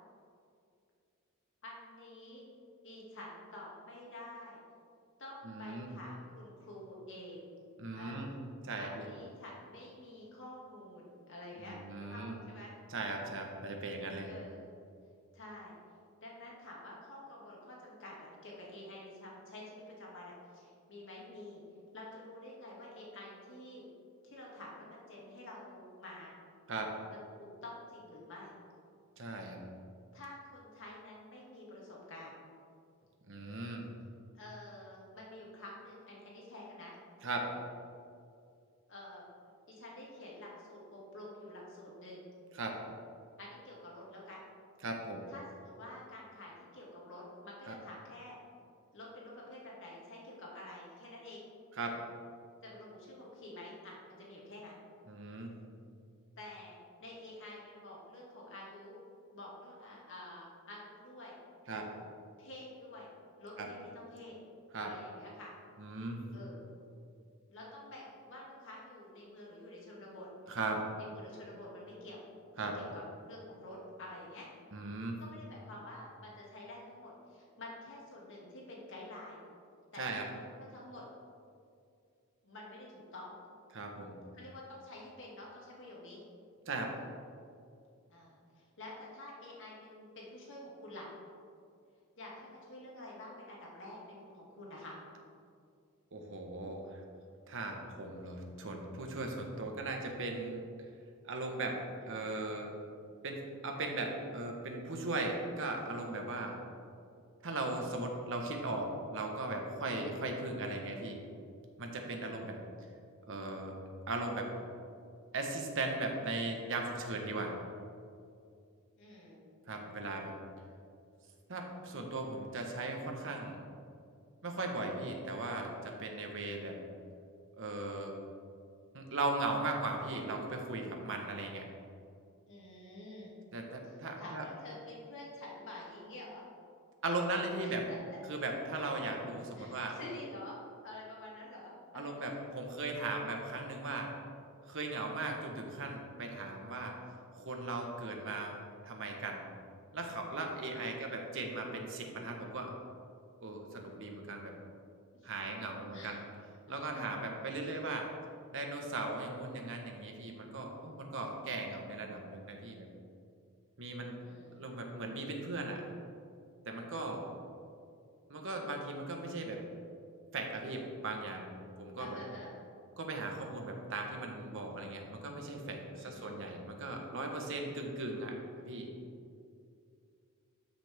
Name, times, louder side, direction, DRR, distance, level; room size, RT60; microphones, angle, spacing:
voice 1, 1.6-2.5 2.8-4.6 5.2-7.5 7.9-8.3 8.8-12.7 14.3-14.6 15.3-15.8 16.2-21.6 21.9-23.9 24.2-26.3 27.1-28.6 30.1-32.4 34.3-36.9 38.9-39.2 39.7-42.3 43.4-44.5 45.3-48.4 48.9-51.4 52.6-54.8 56.4-59.0 59.3-61.4 62.4-63.1 63.4-64.4 64.8-65.5 66.3-66.7 67.5-70.3 71.0-72.2 72.6-74.5 75.2-79.4 79.9-81.1 82.4-83.4 84.3-86.2 88.1-91.1 92.2-95.0 102.0-102.3 107.6-107.9 119.0-119.4 132.5-133.3 134.2-136.5 137.6-138.2 139.6-142.3 150.7-151.0 155.1-156.2 156.7-157.0 157.6-157.8 164.2-164.6 172.0-172.6 175.9-176.4, left 1 dB, 60° left, -4 dB, 2.5 m, -49 dB
voice 2, 5.4-5.9 7.8-8.3 8.6-9.1 11.6-12.3 12.9-14.3 26.7-26.9 29.2-29.6 33.3-33.8 37.2-37.5 42.5-42.8 44.8-45.2 47.7-47.8 51.8-52.0 55.1-55.5 61.7-61.9 63.6-63.7 64.7-64.9 65.8-66.2 70.5-70.8 72.6-72.7 74.7-75.2 80.0-80.2 83.7-84.1 86.6-86.9 96.1-96.9 97.5-100.7 101.2-101.8 102.1-102.7 103.2-106.6 107.4-111.2 111.8-112.6 113.3-113.7 114.1-114.5 115.3-117.5 119.7-120.3 121.5-123.6 124.4-126.8 127.6-128.1 128.9-131.7 133.5-134.4 137.0-137.8 138.3-140.0 141.9-144.1 144.7-148.6 148.8-149.4 149.9-152.8 153.4-154.5 155.2-156.2 156.7-158.1 158.5-162.9 163.8-164.1 164.6-165.8 166.6-167.2 168.3-169.6 170.3-171.5 171.8-172.2 173.0-178.9, right 2 dB, 60° right, 2 dB, 1.3 m, -38 dB
13.0 x 6.6 x 3.6 m, 2.4 s
head